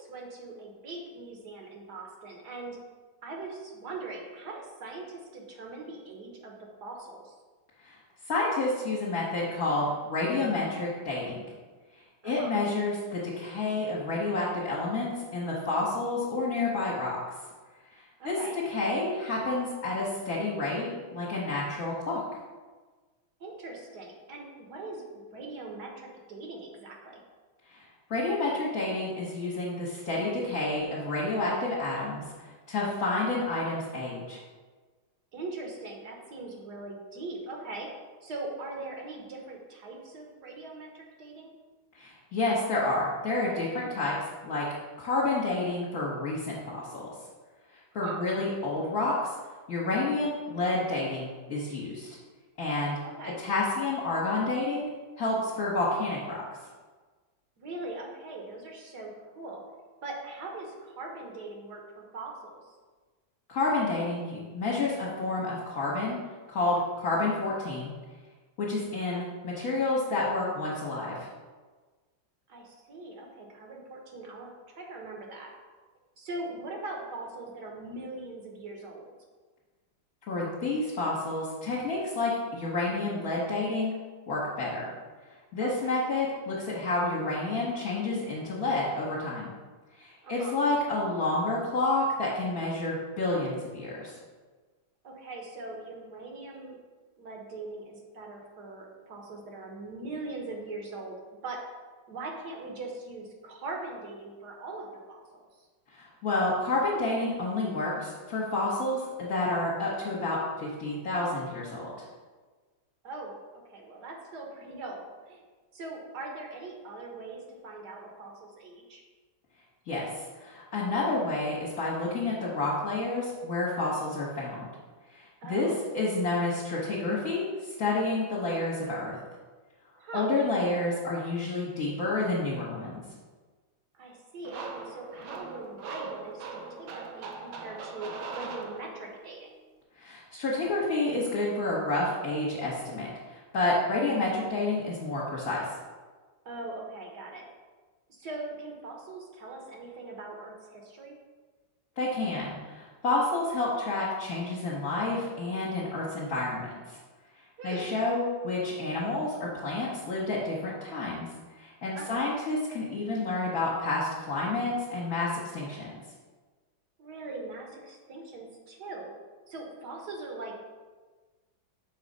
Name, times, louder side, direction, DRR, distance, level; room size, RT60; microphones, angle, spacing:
voice 1, 0.0-2.8 3.2-7.3 12.2-12.6 18.2-18.6 23.4-27.2 35.3-37.9 38.2-41.5 48.0-48.2 53.0-53.4 57.6-59.6 60.0-62.7 72.5-75.5 76.2-79.1 85.6-85.9 90.2-90.6 95.0-96.8 97.2-101.2 101.4-101.6 102.1-105.7 113.0-115.4 115.7-119.0 125.4-125.8 130.0-130.3 133.9-139.5 146.4-147.5 148.1-151.2 157.6-158.0 161.9-162.4 167.0-169.1 169.5-170.6, right 2 dB, 60° right, 0 dB, 1.5 m, -41 dB
voice 2, 8.3-11.4 12.2-17.2 18.2-22.2 27.7-27.8 28.1-34.4 42.0-44.7 45.0-47.1 47.9-49.3 49.7-52.2 52.6-53.0 53.2-54.9 55.2-56.4 63.5-66.2 66.5-67.9 68.6-71.3 80.3-83.9 84.3-84.9 85.5-89.5 90.0-94.1 105.9-111.9 119.9-120.1 120.4-124.6 125.1-125.7 125.9-129.2 130.1-133.0 140.0-145.7 152.0-157.0 157.6-161.3 161.5-165.9, left 2 dB, 50° left, -6 dB, 1.5 m, -29 dB
sound 1, 134.4-139.2, right 4 dB, 85° right, 1.5 m, -40 dB
6.4 x 4.0 x 5.3 m, 1.4 s
omnidirectional pair, 2.1 m